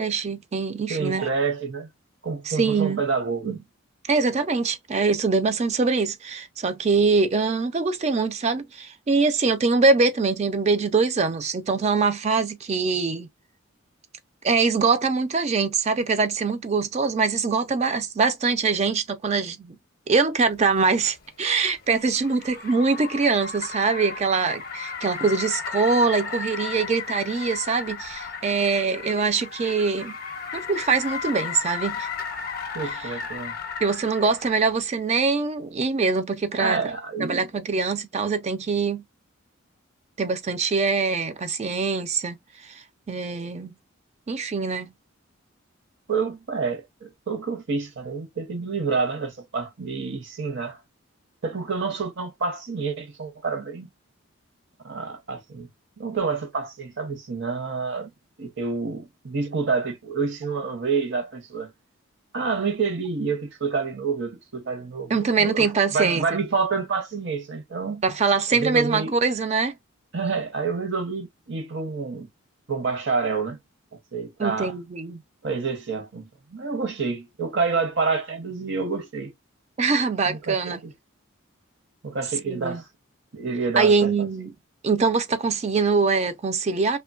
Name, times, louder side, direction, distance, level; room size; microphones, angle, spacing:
voice 1, 0.0-1.3 2.5-3.0 3.5-3.6 4.1-13.3 14.4-19.8 20.1-30.1 30.5-32.1 32.8-33.1 33.8-36.8 37.2-39.0 40.2-42.4 42.6-43.7 44.3-44.9 65.1-66.2 68.0-69.8 74.4-75.2 79.8-80.8 82.4-82.8 83.8-84.5 84.8-87.0, right 4 dB, 30° right, 0.4 m, -23 dB
voice 2, 0.9-1.9 2.2-3.5 32.7-33.5 36.6-37.4 46.1-50.8 51.4-53.9 54.8-55.7 56.0-58.1 58.4-61.7 62.3-65.7 65.9-68.0 68.5-69.1 70.1-72.3 72.7-73.6 74.1-74.7 75.4-79.3 80.3-80.9 82.0-82.9 83.3-84.1, right 4 dB, 60° right, 0.7 m, -28 dB
Car, 20.7-34.6, left 6 dB, 45° left, 0.5 m, -35 dB
2.9 x 2.2 x 2.3 m
head